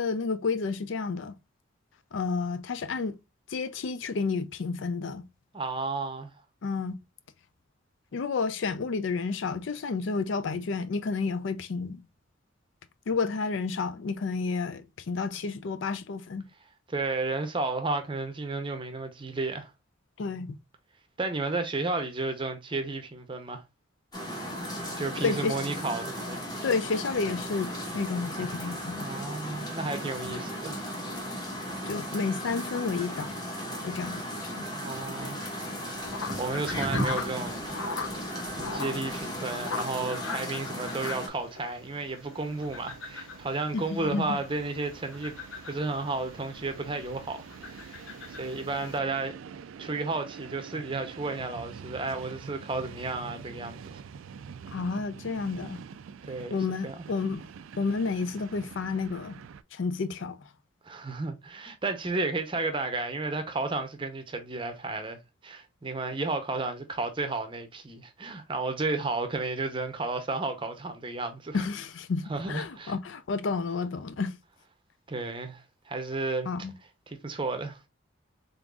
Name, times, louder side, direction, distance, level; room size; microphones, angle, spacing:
voice 1, 0.0-1.4 2.1-3.2 3.5-5.3 6.6-7.0 8.1-12.0 13.1-16.5 20.2-20.6 25.2-25.6 26.6-29.1 31.9-33.4 33.8-34.7 43.7-44.4 54.7-55.8 56.5-57.4 57.8-59.4 59.7-60.5 71.5-74.4 76.5-76.7, left 4 dB, 65° left, 0.4 m, -31 dB
voice 2, 5.5-6.3 16.9-19.7 21.2-23.6 25.0-26.4 29.0-30.8 34.7-35.4 36.4-37.8 38.6-45.4 45.7-47.9 48.4-49.3 49.8-54.0 56.3-56.6 56.8-57.0 60.8-71.6 72.3-72.9 75.1-76.5 77.1-77.8, right 3 dB, 25° right, 0.7 m, -32 dB
sound 1, 24.1-41.3, equal, 20° left, 1.1 m, -36 dB
sound 2, 35.9-49.0, left 4 dB, 90° left, 0.8 m, -41 dB
Train, 40.9-59.6, right 6 dB, 80° right, 0.3 m, -46 dB
3.8 x 3.5 x 2.3 m
head